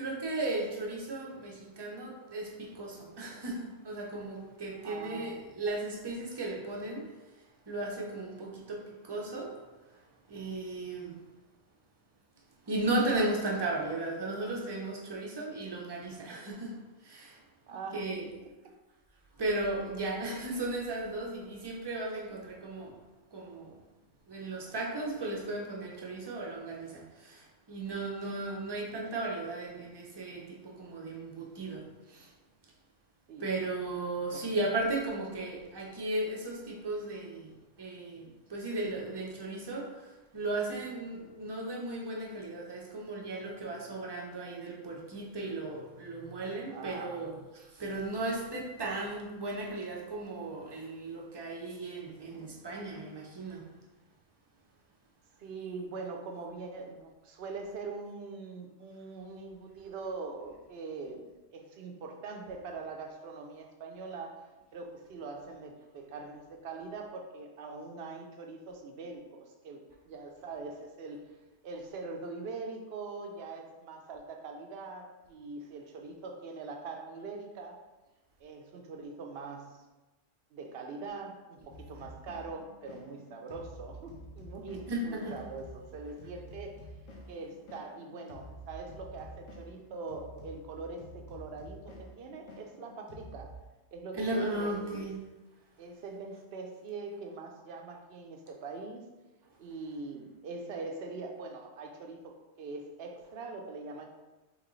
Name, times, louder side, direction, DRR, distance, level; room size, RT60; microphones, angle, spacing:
voice 1, 0.0-7.1 7.7-9.6 10.3-11.2 12.7-17.4 17.7-18.2 19.4-23.0 23.3-23.7 24.3-32.3 33.4-37.5 37.8-53.7 84.9-85.5 94.1-95.3, right 2 dB, 25° right, -2 dB, 0.6 m, -36 dB
voice 2, 4.8-5.4 17.7-18.7 33.3-33.5 34.3-34.5 46.7-47.4 55.4-64.5 64.7-71.3 71.6-77.8 78.4-79.8 80.5-86.9 87.3-93.6 93.9-95.1 95.8-99.0 99.6-104.1, right 3 dB, 60° right, 3 dB, 0.8 m, -43 dB
sound 1, 81.7-93.6, equal, 90° left, 1.1 m, -49 dB
5.0 x 3.2 x 3.1 m, 1.1 s
omnidirectional pair, 1.3 m